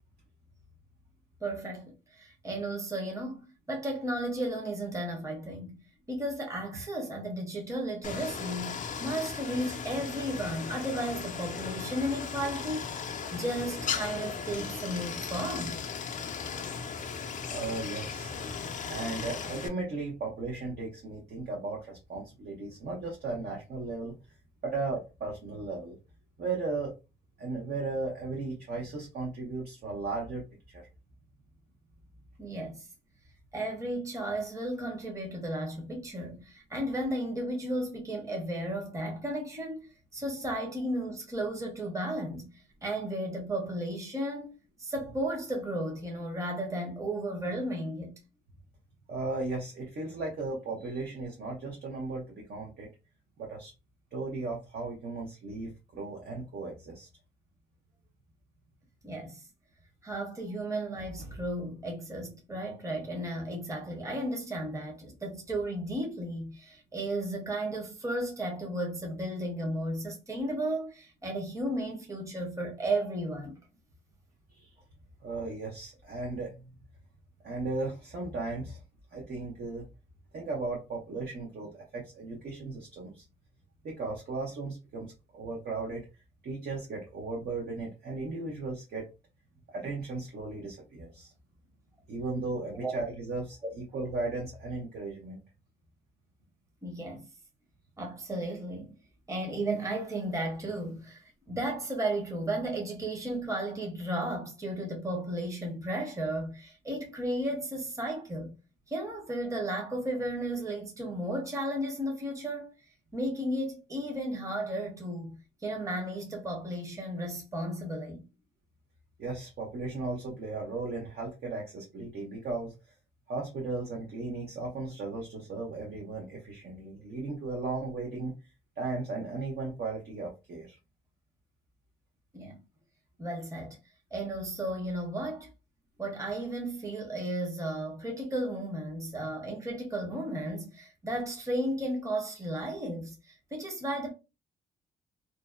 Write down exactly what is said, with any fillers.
Perfect. And also, you know, but technology alone isn't enough, I think, because the access and the digital literacy must reach everyone. Otherwise, the population inequality just kind of takes a new form. Oh, yes. And uh, ultimately, population takes me think about responsibilities, not just a national level, but a personal level, where uh, and where uh, every choices contributes to a larger picture. Yes. Every choice will contribute to the larger picture. And when the individuals became aware of that connection, society moves closer to balance and where the population supports the growth, you know, rather than overwhelming it. Uh, yes, it feels like a population is not just a number to be counted, but a story of how humans live, grow, and coexist. Yes. How the human lives grow, exist, right? Right. And uh, exactly, I understand that. That story deeply is a kind of first step towards uh, building a more sustainable and a humane future for everyone. Uh, yes, and and uh, sometimes I think uh, think about population growth affects education systems because classrooms becomes overcrowded, teachers get overburdened, and individuals get attention slowly disappears. Even though every child deserves equal guidance and encouragement. Yes, absolutely. And even I think that too. That's very true. When the education quality drops due to the population pressure, it creates a cycle, you know, where the lack of awareness leads to more challenges in the future, making it even harder to, you know, manage the population responsibly. Yes, population also play a role in healthcare accessibility because hospitals and clinics often struggles to serve everyone efficiently, leading to a long waiting times and uneven quality of care. Yeah. Well said. And also, you know what? What I even feel is uh, critical moments, uh, in critical moments, that strain can cost lives, which is why the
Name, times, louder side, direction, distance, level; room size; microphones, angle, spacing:
voice 1, 1.4-5.8 6.1-15.8 32.4-32.9 33.5-48.2 59.0-59.4 60.0-73.6 92.7-92.9 96.8-97.2 98.0-98.9 99.3-101.2 101.5-108.5 108.9-112.7 113.1-118.2 132.3-132.6 133.2-133.8 134.1-135.5 136.0-144.1, right 1 dB, 15° right, 0.8 m, -34 dB
Stream, 8.0-19.7, left 6 dB, 40° left, 0.4 m, -37 dB
voice 2, 17.5-18.4 18.9-24.1 24.6-26.0 26.4-26.9 27.4-30.9 49.1-52.9 53.4-53.7 54.1-57.1 74.5-74.7 75.2-76.6 77.4-78.8 79.1-79.8 80.3-83.2 83.8-86.0 86.4-89.1 89.7-91.3 92.1-95.4 119.2-122.7 123.3-128.3 128.8-130.8, right 3 dB, 55° right, 0.8 m, -36 dB
2.6 x 2.1 x 2.3 m
cardioid pair, 90°, 20 cm